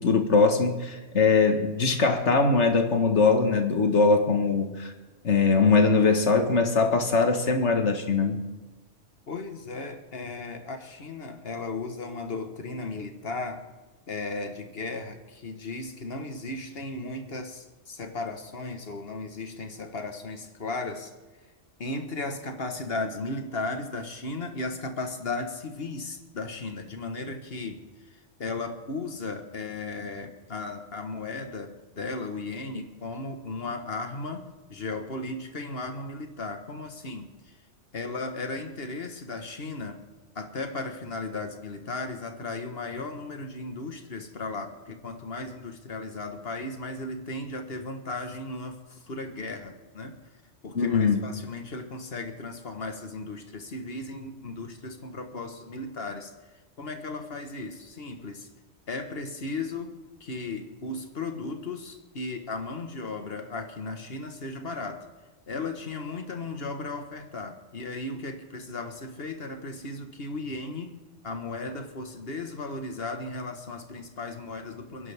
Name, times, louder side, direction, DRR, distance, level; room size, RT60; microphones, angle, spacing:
voice 1, 0.0-4.9 5.2-8.4 50.8-51.2, left 4 dB, 70° left, 5 dB, 1.9 m, -22 dB
voice 2, 9.3-13.6 14.1-21.1 21.8-27.8 28.1-34.4 34.7-37.5 37.9-40.0 40.3-50.2 50.6-56.3 56.8-58.5 58.9-65.0 65.5-71.0 71.2-75.1, left 3 dB, 55° left, 6 dB, 1.7 m, -36 dB
29.0 x 10.5 x 3.6 m, 1.3 s
omnidirectional pair, 1.2 m